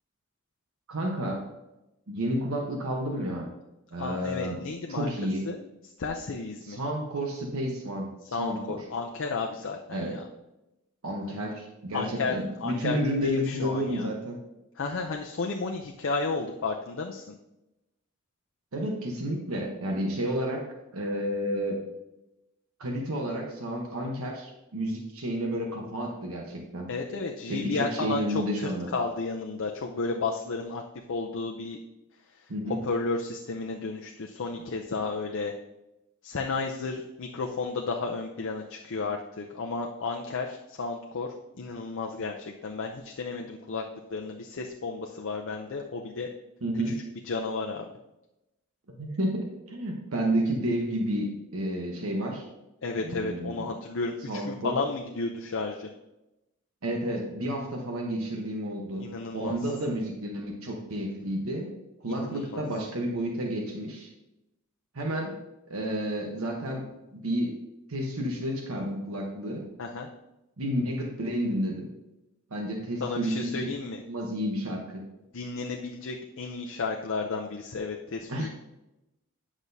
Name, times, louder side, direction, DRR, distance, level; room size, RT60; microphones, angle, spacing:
voice 1, 0.9-1.4 2.1-3.5 3.9-4.6 4.9-5.5 6.6-8.1 8.4-8.8 9.9-10.2 11.0-14.4 18.7-20.6 20.9-21.8 22.8-26.9 27.5-28.9 32.5-32.8 46.6-47.0 49.0-52.5 53.0-53.7 54.3-54.8 56.8-59.1 59.3-61.7 62.0-64.1 64.9-65.4 65.7-67.5 67.9-69.7 70.6-71.9 72.5-73.7 74.0-75.0 78.3-78.5, right 1 dB, 80° right, 1 dB, 1.0 m, -31 dB
voice 2, 4.0-5.1 5.4-5.6 6.0-6.8 8.3-10.2 11.3-11.4 11.9-12.3 12.6-14.1 14.8-17.2 26.9-28.2 28.6-30.8 31.1-31.8 32.8-35.5 36.2-41.3 41.6-43.8 44.1-46.3 46.9-47.0 47.3-47.9 52.8-55.9 59.0-59.5 62.1-62.6 69.8-70.1 73.0-74.0 75.3-78.5, left 4 dB, 65° left, 1 dB, 0.6 m, -32 dB
9.9 x 6.0 x 2.7 m, 0.94 s
head